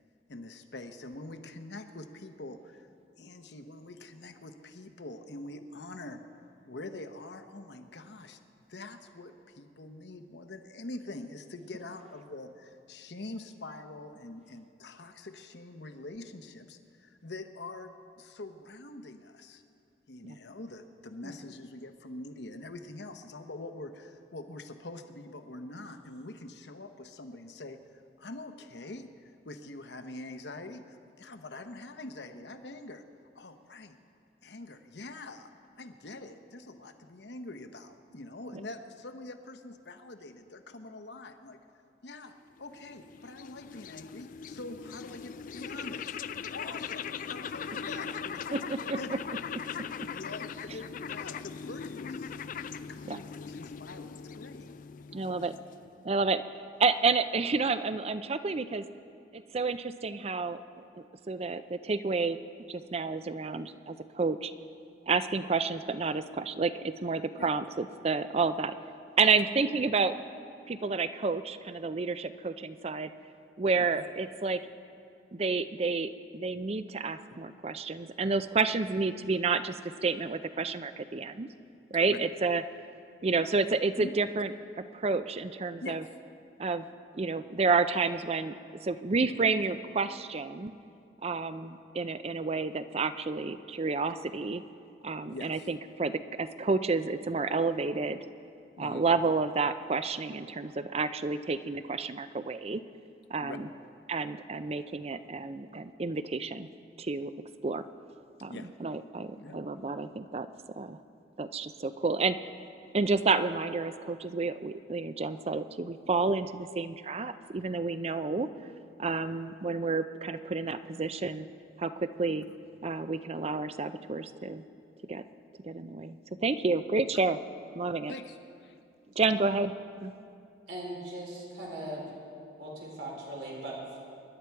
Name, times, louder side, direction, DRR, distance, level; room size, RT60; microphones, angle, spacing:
voice 1, 0.3-2.9 3.2-6.2 6.6-8.4 8.7-19.6 20.1-27.8 28.2-33.0 33.3-34.0 34.4-35.5 35.8-41.6 42.0-46.2 46.5-48.6 49.0-49.1 50.1-52.3 52.9-54.7 67.4-67.5 69.3-69.4 73.8-74.0 77.3-77.4 82.1-82.2 84.0-84.1 85.8-86.0 89.3-89.4 95.3-95.7 98.8-99.1 103.4-103.6 108.5-108.7 109.3-109.6 114.4-114.5 122.3-122.4 128.1-128.8 129.2-129.3, left 2 dB, 65° left, 8 dB, 0.9 m, -44 dB
sound 1, 42.6-56.0, left 6 dB, 45° left, 0.3 m, -40 dB
voice 2, 48.5-49.2 50.7-50.8 53.1-53.2 55.1-55.5 56.0-56.4 56.8-58.8 59.3-60.6 61.3-62.4 62.7-64.5 65.1-68.7 69.2-70.1 70.7-73.1 73.6-74.6 75.3-79.7 80.0-81.5 81.9-82.6 83.2-86.1 86.6-86.9 87.1-88.6 88.8-90.7 91.2-94.6 95.0-96.1 96.4-98.2 98.8-102.8 103.3-103.7 104.1-106.7 107.0-107.3 107.6-107.8 108.4-110.5 110.8-111.0 111.4-112.4 112.9-118.5 119.0-121.5 121.8-122.5 122.8-124.6 125.1-125.2 125.6-127.4 127.8-128.2 129.2-129.7 130.0-130.1, right 4 dB, 35° right, 12 dB, 0.5 m, -30 dB
voice 3, 130.7-132.1 132.6-134.0, right 1 dB, 90° right, -3 dB, 4.1 m, -39 dB
24.5 x 11.0 x 4.6 m, 2.5 s
head